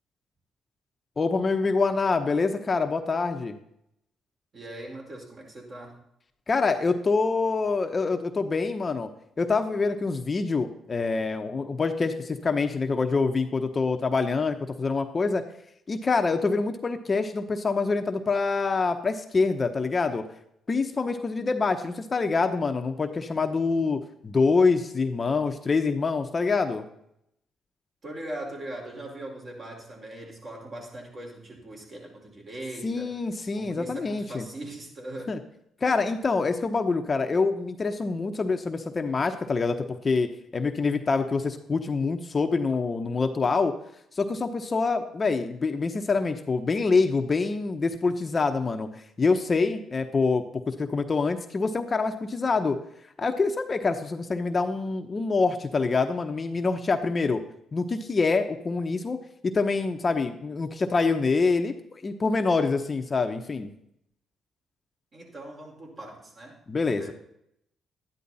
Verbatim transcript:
Opa, meu amigo Iguaná, beleza, cara? Boa tarde. E aí, Matheus, como é que você tá? Cara, eu tô, eu, eu eu tô bem, mano. Eu tava vendo aqui uns vídeos, é, um, um podcast especificamente, né, que eu gosto de ouvir enquanto eu tô trabalhando, enquaneu tô fazendo uma coisa. E, cara, eu tô vendo muito podcast de um pessoal mais orientado pra, pra esquerda, tá ligado? Principalmente coisa de debate. Não sei se tá ligado, mano, num podcast chamado Dois Irmãos, Três Irmãos, tá ligado? Tô ligado, tô ligado. Eu já vi alguns debates também. Eles colocam bastante coisa do tipo esquerda contra direita, Sim, sim, comunista contra exatamente. fascista. Cara, então, esse que é o bagulho, cara. Eu me interesso muito sobre, sobre essa temática, tá ligado? Até porque é meio que inevitável que você escute muito sobre no, no mundo atual. Só que eu sou uma pessoa, véi, bem, bem sinceramente, tipo, bem leigo, bem despolitizada, mano. E eu sei, é, por, por coisa que você comentou antes, que você é um cara mais politizado. Aí eu queria saber, cara, se você consegue me dar um, um norte, tá ligado, mano? Me, me nortear primeiro no que que é o comunismo e também, sabe, no que te atraiu nele e pormenores, assim, sabe? Enfim, Então, vamos por partes, né? beleza.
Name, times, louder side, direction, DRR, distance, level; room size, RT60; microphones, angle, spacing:
voice 1, 1.2-3.6 6.5-9.1 9.4-15.4 15.9-20.2 20.7-26.9 32.8-34.4 35.3-35.4 35.8-43.8 44.1-52.8 53.2-57.4 57.7-59.2 59.4-63.7 66.7-67.1, left 4 dB, 35° left, 6 dB, 1.0 m, -26 dB
voice 2, 4.5-6.0 28.0-33.1 33.5-35.4 65.1-66.6 66.9-67.1, right 1 dB, 45° right, 0 dB, 4.6 m, -40 dB
12.5 x 10.5 x 4.1 m, 0.76 s
cardioid pair, 90°, 0 cm